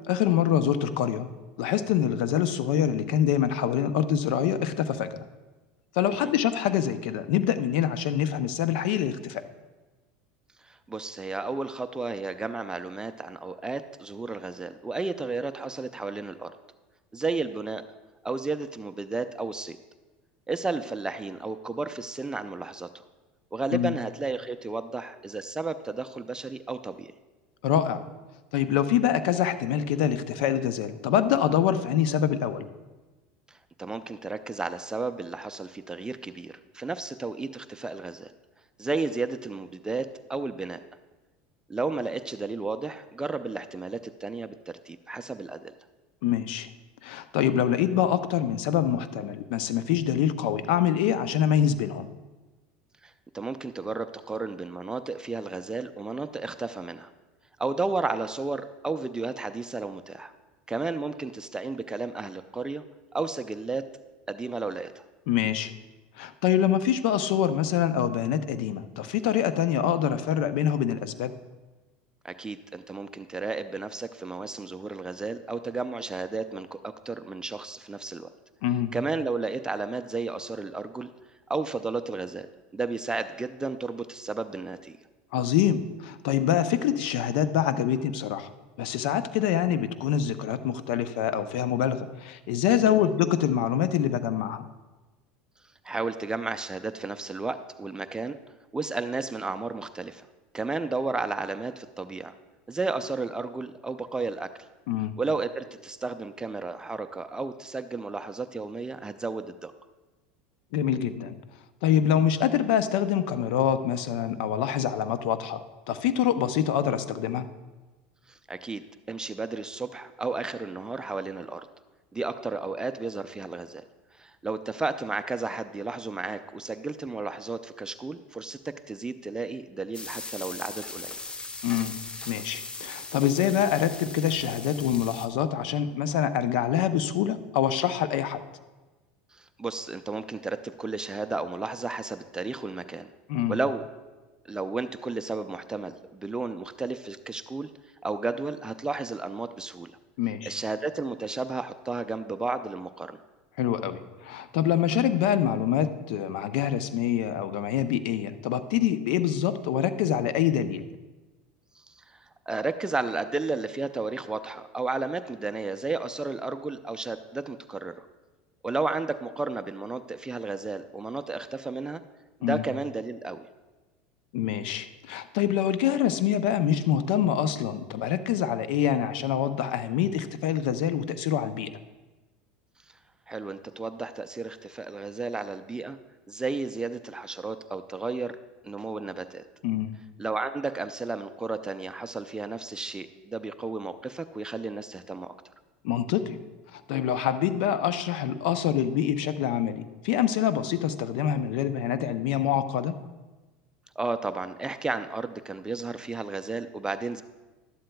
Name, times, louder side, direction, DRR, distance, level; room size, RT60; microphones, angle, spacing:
voice 1, 0.1-1.3 1.6-5.2 6.0-9.4 23.7-24.0 27.6-28.0 28.5-32.6 46.2-46.7 47.0-52.1 65.3-65.7 66.2-71.3 78.6-78.9 85.3-88.5 88.8-94.7 104.9-105.1 110.7-111.3 111.8-115.6 115.9-117.5 131.6-132.0 132.3-138.4 143.3-143.6 150.2-150.5 153.6-160.8 172.4-172.6 174.3-181.7 189.6-190.0 195.8-196.4 196.7-203.0, left 10 dB, 70° left, 12 dB, 0.6 m, -25 dB
voice 2, 10.6-16.5 17.1-17.8 18.2-19.8 20.5-22.9 23.5-27.1 33.5-38.3 38.8-40.8 41.7-45.7 53.0-57.1 57.6-60.3 60.7-62.8 63.1-63.8 64.3-65.0 72.2-78.3 78.9-81.1 81.5-82.5 82.7-85.0 92.8-93.1 95.8-98.4 98.7-100.2 100.5-102.3 102.7-104.5 105.2-109.7 118.3-121.6 122.1-123.8 124.2-128.6 128.9-131.2 139.3-143.1 143.5-143.8 144.5-147.7 148.0-149.9 150.5-153.2 161.8-168.0 168.6-172.0 172.4-173.5 183.3-186.0 186.3-188.3 188.6-189.4 190.2-195.3 204.0-207.2, right 3 dB, 15° right, 10 dB, 0.5 m, -33 dB
sound 1, 129.9-135.3, left 3 dB, 20° left, 0.7 m, -39 dB
12.5 x 11.5 x 2.3 m, 1.2 s
hypercardioid pair, 90°, 6 cm